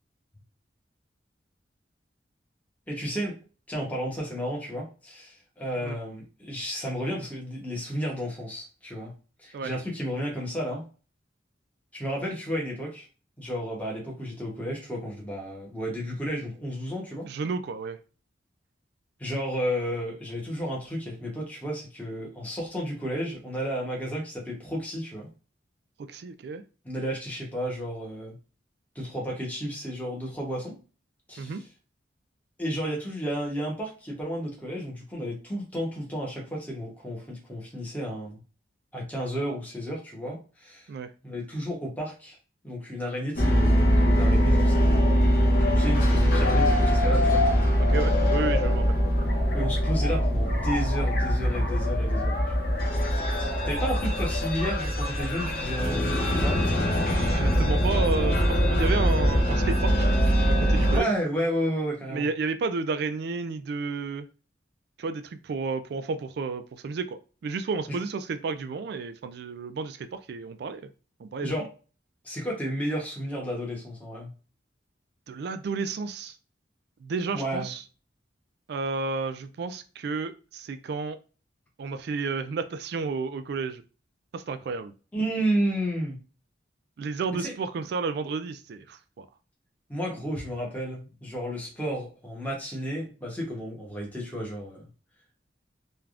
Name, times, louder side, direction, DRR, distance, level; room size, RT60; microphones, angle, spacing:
voice 1, 2.9-3.4 3.7-9.1 9.4-10.8 11.9-13.1 13.4-17.3 19.2-25.3 26.8-28.3 28.9-30.8 31.3-31.6 32.6-38.4 38.9-40.9 41.2-42.4 42.6-45.3 45.7-47.4 49.5-52.5 53.0-56.9 60.9-62.3 67.9-68.0 71.4-71.7 72.2-74.3 77.3-77.7 85.1-86.2 87.4-87.5 89.9-94.8, equal, 10° left, -3 dB, 0.9 m, -32 dB
voice 2, 17.2-18.0 26.0-26.6 31.4-31.7 40.9-41.1 47.8-49.0 57.1-60.1 60.5-61.1 62.1-64.3 65.0-70.9 71.2-71.7 75.3-76.4 77.0-77.8 78.7-81.2 81.8-83.8 84.3-84.9 87.0-89.3, right 4 dB, 60° right, 9 dB, 0.3 m, -32 dB
sound 1, 43.3-61.0, equal, 55° left, 0.6 m, -22 dB
3.3 x 2.3 x 2.4 m, 0.35 s
head